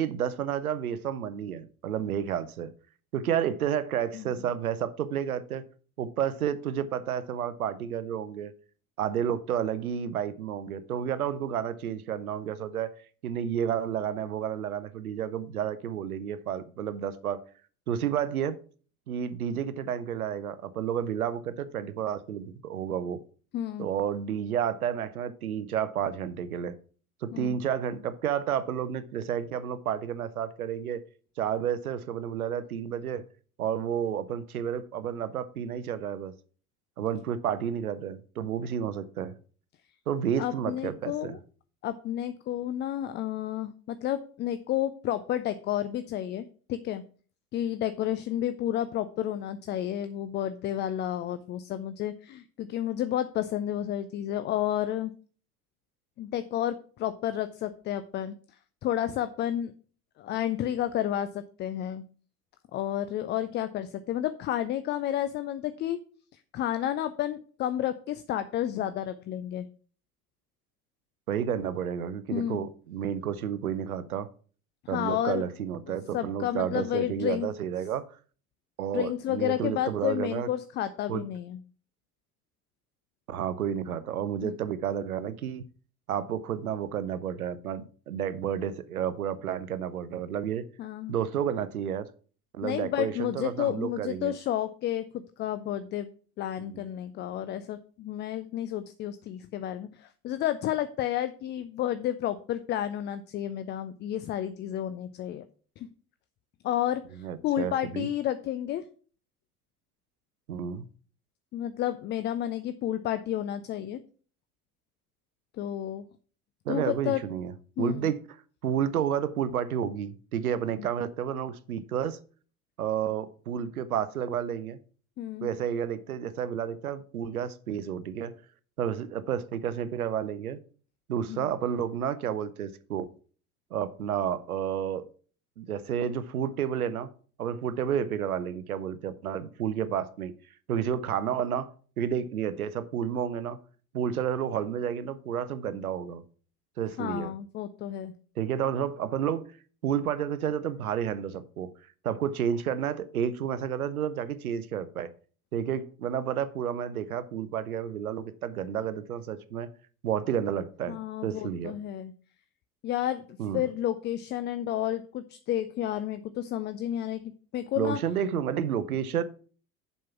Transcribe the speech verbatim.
दस पंद्रह हजार वेस्ट ऑफ मनी है, मतलब मेरे ख्याल से, क्योंकि यार इतने सारे ट्रैक्स है, सब है, सब तो प्ले करते हैं, ऊपर से तुझे पता है सब वहाँ पार्टी कर रहे होंगे, आधे लोग तो अलग ही वाइब में होंगे, तो क्या ना उनको गाना चेंज करना होगा, सोचा है कि नहीं ये गाना लगाना है, वो गाना लगाना है, फिर डीजे को जा के बोलेंगे मतलब दस बार। दूसरी बात ये कि डीजे कितने टाइम के लिए आएगा, अपन लोग बिला बुक करते हैं ट्वेंटी फोर आवर्स के लिए होगा वो, तो डीजे आता है मैक्सिमम तीन चार पाँच घंटे के लिए, तो तीन चार घंटे अब क्या आता है, अपन लोग ने डिसाइड किया अपन लोग पार्टी करना स्टार्ट करेंगे चार बजे से, उसको मैंने बुला रहा है तीन बजे, और वो अपन छः बजे अपन अपना पीना ही चल रहा है बस, अपन कोई पार्टी नहीं कर रहे हैं, तो वो भी सीन हो सकता है, तो वेस्ट मत कर पैसे। अपने को ना आ, मतलब मेरे को प्रॉपर डेकोर भी चाहिए, ठीक है, कि डेकोरेशन भी पूरा प्रॉपर होना चाहिए, वो बर्थडे वाला और वो सब मुझे, क्योंकि मुझे बहुत पसंद है वो सारी चीज़ें, और डेकोर प्रॉपर रख सकते हैं अपन, थोड़ा सा अपन एंट्री का करवा सकते हैं, और और क्या कर सकते हैं, मतलब खाने का मेरा ऐसा मन था कि खाना ना अपन कम रख के स्टार्टर्स ज्यादा रख लेंगे, वही करना पड़ेगा, क्योंकि देखो मेन कोर्स भी कोई नहीं खाता, सब हाँ, लोग का अलग सीन होता है, तो अपन लोग मतलब वही ड्रिंक्स सही रहेगा, और ड्रिंक्स वगैरह के बाद कोई मेन कोर्स खाता भी नहीं है, हाँ कोई नहीं खाता, और मुझे तब बेकार लग रहा है ना कि आपको खुद ना वो करना पड़ रहा है, अपना बर्थडे पूरा प्लान करना पड़ रहा है, मतलब ये हाँ। दोस्तों करना चाहिए यार, मतलब नहीं बट मुझे तो, तो मुझे तो शौक है खुद का बर्थडे प्लान करने का, और ऐसा मैं नहीं सोचती उस चीज के बारे में, मुझे तो अच्छा लगता है यार कि बर्थडे प्रॉपर प्लान होना चाहिए मेरा, ये सारी चीजें होनी चाहिए, और पूल पार्टी रखेंगे, मतलब मेरा मन है कि पूल पार्टी होना चाहिए, तो तो कोई इशू नहीं है, पूल देख पूल तो होगा तो पूल पार्टी होगी, ठीक है, अपने काम रखते हैं लोग स्पीकर्स पूल के पास लगवा लेंगे, तो ऐसा एरिया देखते हैं जैसा विला देखते हैं पूल का स्पेस हो, ठीक है, तो अपन स्पीकर से भी करवा लेंगे। दूसरा अपन लोग ना क्या बोलते हैं इसको, अपना जैसे जो फूड टेबल है ना, अपन फूड टेबल पे करवा लेंगे, क्या बोलते हैं अपना पूल के पास में, तो किसी को खाना वाना, क्योंकि देख नहीं रहते सब पूल में होंगे ना, पूल से लोग हॉल में जाएंगे ना पूरा सब गंदा होगा, तो इसलिए हाँ, वो तो है, ठीक है, तो अपन लोग पूल पार्टी जाते चाहे जाते भारी हैंडल सबको सबको चेंज करना है, तो एक रूम ऐसा करना है तो जाके चेंज कर पाए, ठीक है, मैंने पता है पूरा मैंने देखा है पूल पार्टी का विला लोग इतना गंदा कर देते हैं, सच में बहुत ही गंदा लगता है, हाँ, तो इसलिए तो है यार, फिर लोकेशन एंड ऑल कुछ देख यार, मेरे को तो समझ ही नहीं आ रहा है कि मेरे को ना लोकेशन देख लूंगा, देख लोकेशन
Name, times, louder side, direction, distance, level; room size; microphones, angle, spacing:
voice 1, 0.0-2.7 3.1-5.7 6.0-8.5 9.0-12.9 13.2-17.4 17.9-18.6 19.1-23.2 23.8-26.8 27.2-31.0 31.4-33.2 33.6-36.3 37.0-39.3 40.1-41.4 71.3-74.3 74.9-78.1 78.8-80.5 81.1-81.3 83.3-85.7 86.1-90.7 91.1-92.1 92.5-94.3 96.7-96.8 107.2-108.1 110.5-110.9 116.7-117.5 117.8-118.2 118.6-122.2 122.8-124.8 125.4-128.4 128.8-130.6 131.1-133.1 133.7-135.1 135.6-137.1 137.4-140.3 140.7-141.7 142.0-143.6 143.9-146.2 146.8-147.3 148.4-149.5 149.8-151.7 152.0-155.1 155.5-159.7 160.0-161.7 163.4-163.7 167.8-169.2, right 9 dB, 80° right, 0.7 m, -31 dB
voice 2, 23.5-23.9 27.3-27.6 40.4-41.4 41.8-47.0 47.5-55.1 56.2-58.4 58.8-59.7 60.2-62.0 62.7-66.0 66.3-69.7 72.3-72.7 74.8-75.4 76.1-77.5 78.9-81.6 84.4-84.6 90.8-91.1 92.6-96.1 96.4-105.4 105.8-105.9 106.6-108.8 111.5-114.0 115.6-116.0 116.7-117.2 117.8-117.9 120.8-120.9 125.2-125.5 131.3-131.5 147.0-148.1 160.9-162.1 162.8-168.0, left 11 dB, 25° left, 0.4 m, -31 dB
7.4 x 5.5 x 5.8 m
figure-of-eight pair, 65°, 43 cm